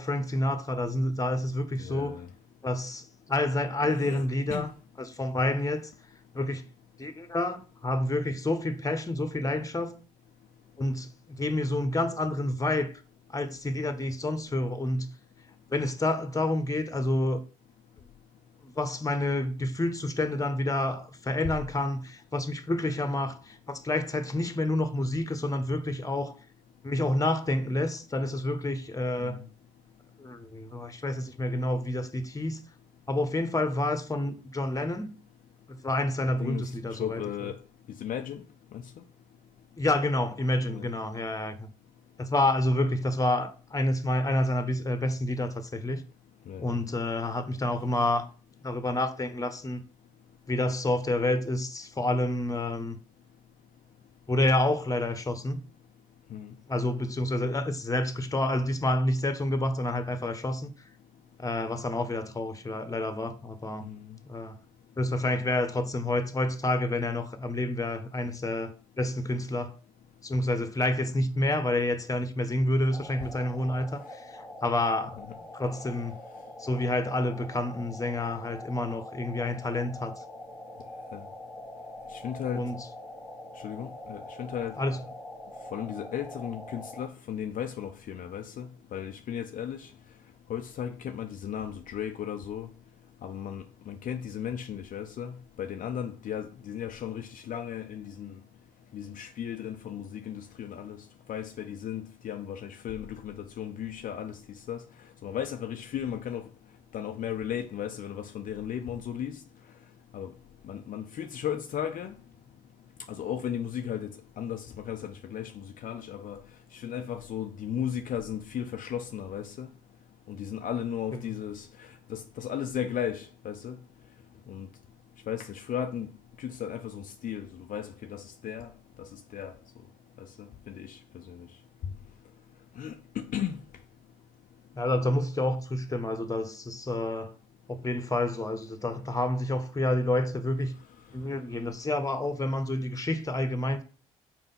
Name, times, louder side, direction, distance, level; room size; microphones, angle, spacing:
voice 1, 0.0-2.2 2.6-4.7 5.0-5.9 6.3-6.7 7.0-10.0 10.8-13.0 13.3-15.1 15.7-17.4 18.6-26.3 26.8-29.4 30.2-32.6 33.1-35.1 35.7-37.2 39.8-41.7 42.2-46.0 46.6-48.3 48.6-49.8 50.5-53.0 54.3-55.6 56.7-60.7 61.4-63.9 64.2-64.6 65.0-69.7 70.2-75.2 75.5-76.2 76.6-80.2 82.5-82.8 84.8-85.0 121.1-121.2 134.8-137.3 137.7-140.7 141.1-143.8, left 1 dB, 20° left, 1.3 m, -29 dB
voice 2, 1.8-2.3 3.8-4.7 29.2-29.4 36.4-36.7 37.0-37.6 37.9-38.4 38.7-38.8 40.7-40.9 46.5-46.8 47.9-48.0 56.3-56.5 63.8-64.1 75.2-75.3 81.1-81.2 82.1-82.7 83.6-84.8 85.7-89.9 90.5-92.7 93.2-98.4 98.9-104.4 104.7-104.8 105.2-106.5 106.9-109.4 110.1-110.3 110.7-112.2 113.1-116.4 116.7-119.7 120.3-123.8 124.5-124.7 125.3-126.1 126.4-128.7 129.0-129.5 130.2-131.5 132.8-133.6, left 9 dB, 50° left, 0.7 m, -36 dB
sound 1, 72.9-87.1, left 1 dB, ahead, 1.7 m, -44 dB
5.6 x 4.6 x 5.6 m
hypercardioid pair, 45°, 17 cm